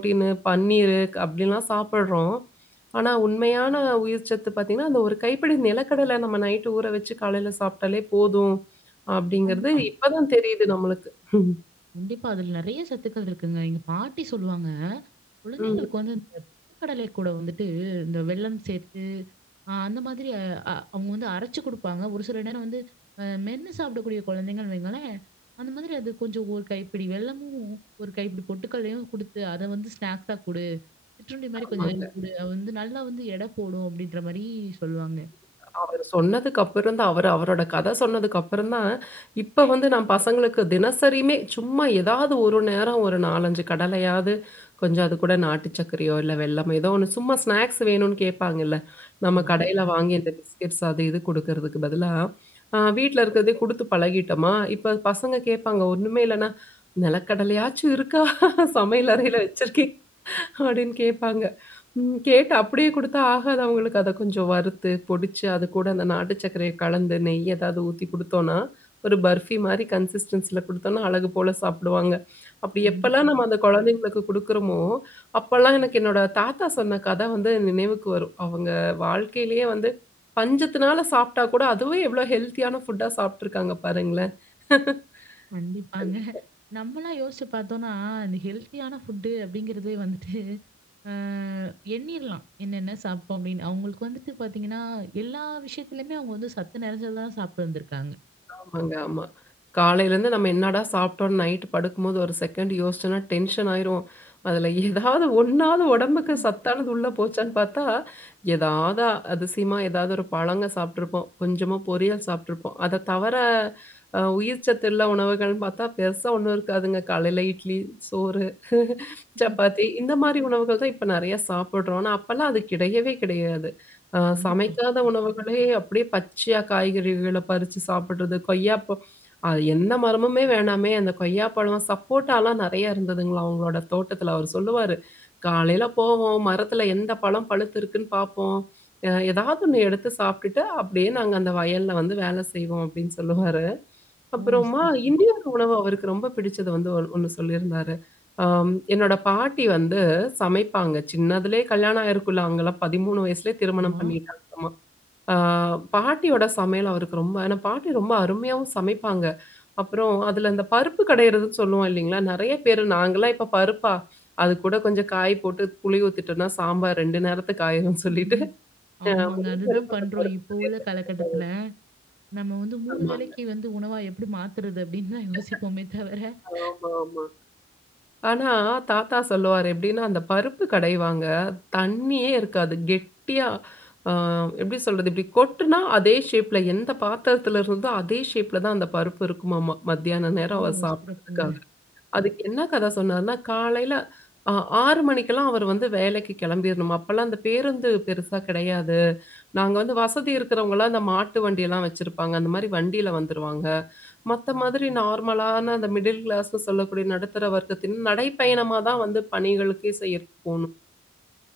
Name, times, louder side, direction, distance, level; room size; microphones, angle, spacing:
voice 1, 0.0-2.4 2.9-8.6 9.1-11.0 11.3-11.6 15.6-15.9 31.7-32.1 35.7-50.3 50.6-52.3 52.7-56.5 57.0-59.9 60.3-68.7 69.0-79.9 80.4-84.3 84.7-85.0 86.0-86.1 98.5-99.3 99.7-104.1 104.4-123.7 124.1-129.0 129.4-135.0 135.4-138.6 139.0-143.8 144.3-148.0 148.4-154.2 154.6-154.7 155.3-159.4 159.8-164.0 164.4-168.5 169.0-169.8 170.2-170.3 170.6-170.7 171.2-171.4 172.9-173.3 176.5-177.3 178.2-191.0 191.4-191.6 192.1-194.1 194.5-210.7, left 1 dB, 10° left, 0.5 m, -23 dB
voice 2, 9.4-9.8 11.9-15.0 15.4-16.4 16.8-19.3 19.7-22.9 23.2-25.2 25.6-30.8 31.3-35.3 49.3-49.7 58.9-59.2 72.8-73.1 85.5-86.3 86.7-90.6 91.0-98.2 106.3-106.5 119.5-119.6 124.3-124.8 144.4-144.9 153.8-154.2 168.1-168.5 169.0-171.7 172.3-176.7 190.5-191.6, right 3 dB, 55° right, 0.5 m, -31 dB
10.5 x 7.1 x 5.3 m
head